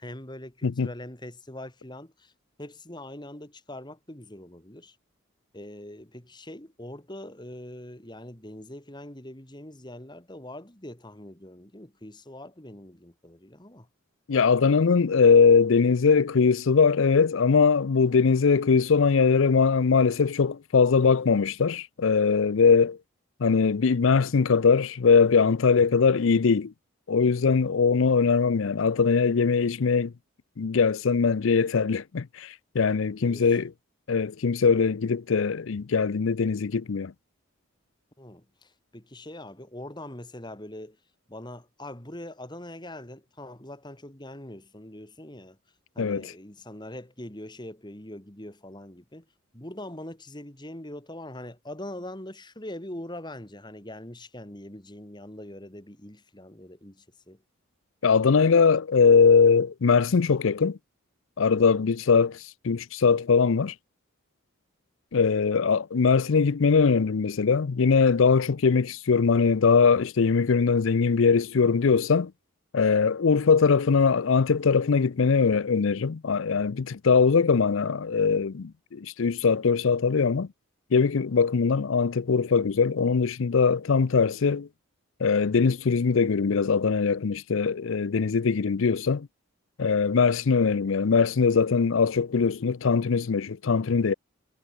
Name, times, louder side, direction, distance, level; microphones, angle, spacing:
voice 1, 0.0-2.3 2.6-5.0 5.5-13.9 33.3-33.6 38.2-41.0 41.3-45.6 45.9-49.3 49.5-57.4, left 1 dB, 20° left, 2.4 m, -42 dB
voice 2, 14.3-23.0 23.4-26.7 27.1-30.1 30.6-33.7 34.1-37.1 46.0-46.3 58.0-60.8 61.4-63.7 65.1-72.3 72.7-80.5 80.9-84.7 85.2-89.3 89.8-94.1, left 5 dB, 65° left, 0.5 m, -21 dB
head